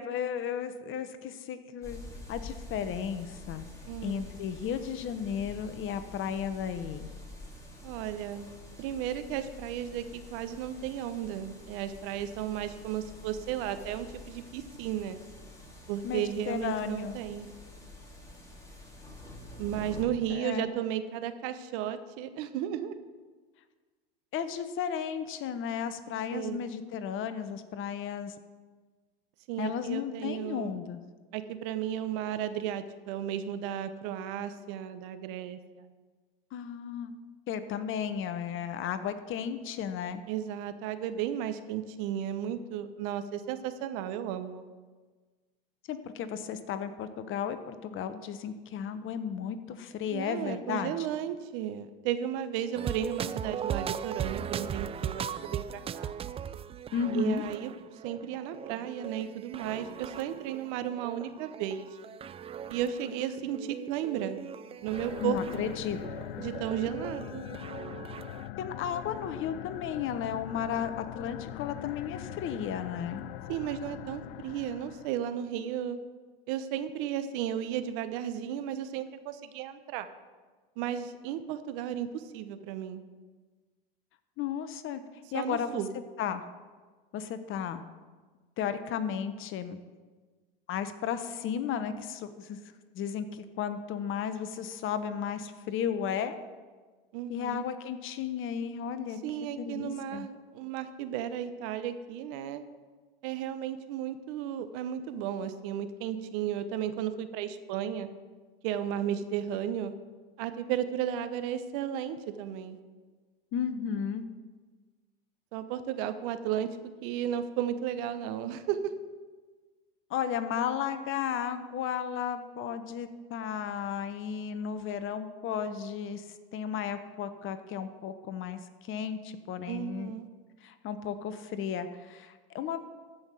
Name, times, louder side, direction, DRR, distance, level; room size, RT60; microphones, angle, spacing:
voice 1, 0.0-2.0 2.3-3.6 4.0-7.1 16.0-17.2 20.3-20.7 24.3-28.3 29.6-31.0 36.5-37.1 37.5-40.2 45.9-51.1 56.9-57.4 65.2-66.0 68.6-73.2 84.4-85.0 85.3-85.8 86.2-86.4 87.1-87.8 88.6-89.8 90.7-92.6 92.9-96.4 97.3-99.2 99.6-100.3 113.5-114.2 120.1-126.2 126.5-130.2 130.6-132.9, left 8 dB, 45° left, 11 dB, 1.1 m, -34 dB
sound 1, 1.8-20.0, left 1 dB, 10° left, 3.4 m, -47 dB
voice 2, 3.9-4.3 7.8-8.5 8.8-15.2 15.9-17.5 19.6-22.9 26.3-26.6 29.5-30.7 31.3-35.6 40.3-44.7 50.1-56.1 57.1-57.7 58.0-61.9 62.7-64.4 64.8-65.7 66.4-67.5 73.5-76.0 76.5-80.1 80.8-83.0 85.3-85.9 97.1-97.6 99.2-102.6 103.2-108.1 108.6-109.9 110.4-112.8 115.5-116.7 117.0-118.8 129.7-130.3, right 10 dB, 60° right, 10 dB, 1.0 m, -34 dB
sound 2, 52.7-68.5, right 8 dB, 20° right, 0.4 m, -39 dB
sound 3, 64.8-75.3, left 14 dB, 65° left, 0.6 m, -42 dB
14.0 x 5.7 x 6.9 m, 1.4 s
hypercardioid pair, 95°, 30 cm